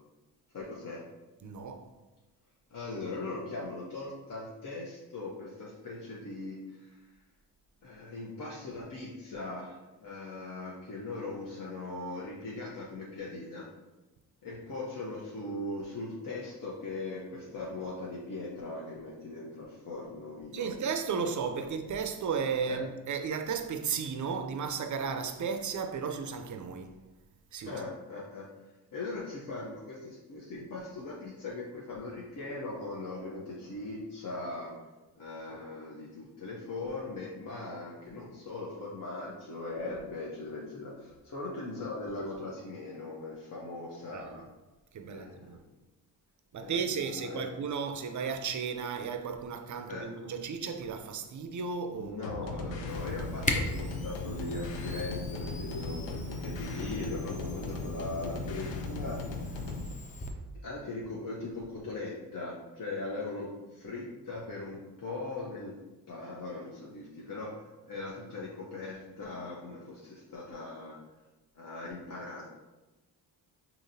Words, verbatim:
Sai cos'è? Allora, loro chiamano torta al testo questa specie di eh, impasto da pizza eh, che loro usano ripiegata come piadina e cuociono su- sul testo che è questa ruota di pietra che metti dentro al forno E il microonde. testo lo so, perché il testo Eh? è, è- in realtà è spezzino di massa Carrara Spezia, però si usa anche noi. Si usa. Ah, ah, ah. E allora ci fanno questo, questo impasto da pizza che poi fanno ripieno con ovviamente ciccia eh, di tutte le forme, ma anche non solo formaggio, erbe, eccetera, eccetera. Soprattutto in zona del lago Trasimeno è famosa. Bello, che bella zona. eh, Ma te se, se eh, qualcuno, se vai a cena e hai qualcuno accanto che eh. mangia ciccia, ti dà fastidio o... No, no, io a parte che sono stato lì a Firenze perché sono in giro, no? Ho mangiato la frittura, anche rico- eh, tipo cotoletta, cioè l'avevano fritta per un po' nel pane, ora non so dirti, però era tutta ricoperta come fosse stata eh, impanata.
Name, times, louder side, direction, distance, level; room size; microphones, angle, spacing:
voice 1, 0.5-1.0 2.7-7.0 7.8-9.7 10.0-13.7 14.4-20.7 21.6-21.7 22.6-22.8 27.7-28.5 28.9-34.7 35.2-44.4 45.1-45.6 46.6-47.5 49.9-50.1 52.0-59.6 60.6-65.8 66.1-71.0 71.5-72.5, left 2 dB, 45° left, 0.8 m, -40 dB
voice 2, 1.4-1.9 20.5-27.0 27.5-27.8 44.1-44.2 44.9-45.6 46.5-52.2 52.6-52.7, right 6 dB, 45° right, 0.5 m, -34 dB
sound 1, 52.2-59.9, left 3 dB, 75° left, 0.6 m, -38 dB
Camera, 52.9-60.3, left 2 dB, 20° left, 0.5 m, -39 dB
3.9 x 2.8 x 2.7 m
supercardioid pair, 45°, 44 cm